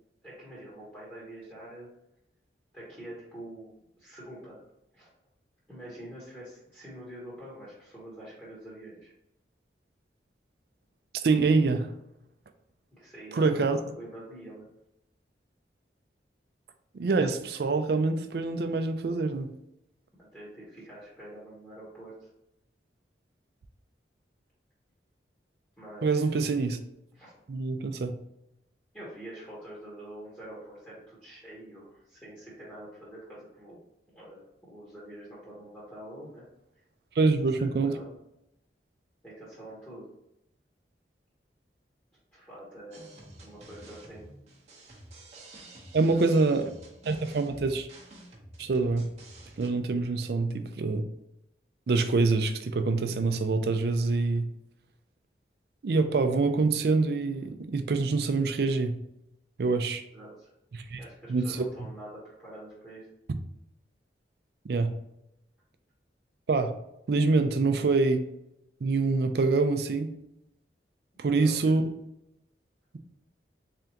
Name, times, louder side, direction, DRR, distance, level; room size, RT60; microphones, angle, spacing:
voice 1, 0.2-1.9 2.7-4.6 4.9-5.1 5.7-9.1 12.9-14.7 20.2-22.3 25.8-26.3 27.1-27.4 28.9-33.8 34.1-36.5 37.6-38.1 39.2-40.1 42.3-43.1 43.4-44.3 46.3-46.5 49.7-50.1 60.1-60.5 60.9-63.1 71.4-71.5, right 1 dB, 10° left, -9 dB, 1.1 m, -46 dB
voice 2, 11.2-11.9 13.3-13.8 16.9-19.5 26.0-26.8 27.5-28.1 37.2-38.0 45.9-46.7 47.1-47.9 48.6-49.1 49.6-51.0 51.9-54.5 55.8-58.9 59.6-60.0 60.7-61.0 61.3-61.6 63.3-63.4 64.6-64.9 66.5-66.7 67.1-68.2 68.8-70.1 71.2-71.8, right 3 dB, 60° right, 8 dB, 0.4 m, -25 dB
sound 1, 42.9-49.7, right 1 dB, 35° right, 0.8 m, -50 dB
3.7 x 3.3 x 2.8 m, 0.83 s
head